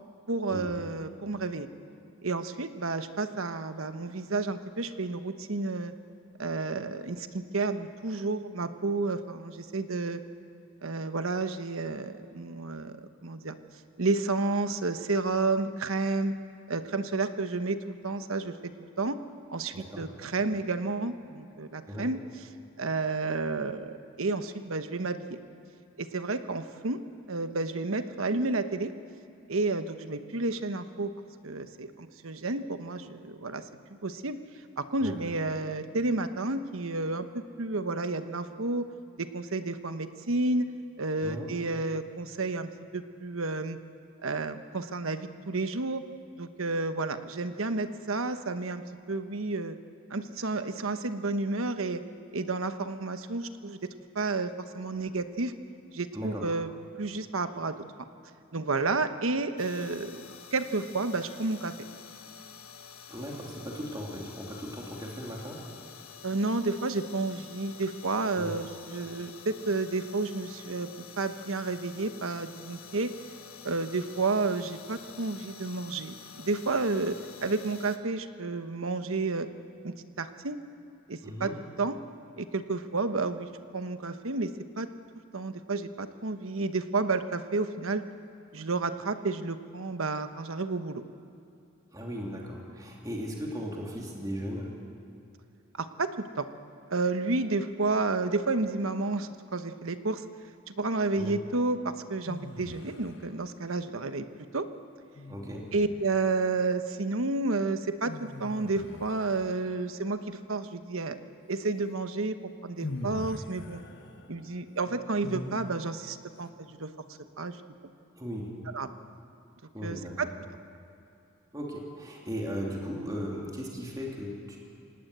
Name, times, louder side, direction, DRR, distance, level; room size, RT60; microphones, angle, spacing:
voice 1, 0.3-1.7 2.2-5.9 6.4-10.2 10.8-13.5 14.0-16.3 16.7-18.6 19.0-19.2 19.5-22.2 22.8-25.4 26.0-27.0 27.3-28.9 29.5-31.1 31.4-33.6 34.0-34.4 34.8-37.3 37.6-38.9 39.2-40.7 41.0-43.8 44.2-46.0 46.4-49.8 50.1-52.0 52.3-53.8 54.1-55.5 55.9-56.7 57.0-57.7 58.5-60.2 60.5-61.9 66.2-73.1 73.6-79.5 79.8-80.6 81.1-81.5 81.8-81.9 82.4-84.5 84.8-84.9 85.3-88.0 88.5-91.0 95.8-96.1 96.3-96.5 96.9-100.2 100.7-104.2 104.5-104.7 105.7-111.2 111.5-112.4 112.6-113.8 114.3-116.9 117.4-117.6 118.7-118.9 119.8-120.3, right 3 dB, 80° right, 9 dB, 1.1 m, -31 dB
voice 2, 19.7-20.0 21.9-22.1 35.0-35.1 41.2-41.5 56.1-56.4 63.1-65.6 68.3-68.5 81.2-81.5 91.9-94.7 101.1-101.4 105.3-105.7 118.1-118.5 119.7-120.3 121.5-124.6, equal, 15° right, -2 dB, 3.0 m, -37 dB
sound 1, 59.6-78.0, left 7 dB, 80° left, 1.5 m, -49 dB
sound 2, 102.2-103.4 105.1-106.3 108.0-110.0 111.9-112.0 112.8-116.1, left 1 dB, 55° left, 1.4 m, -42 dB
26.0 x 18.5 x 8.1 m, 2.7 s
head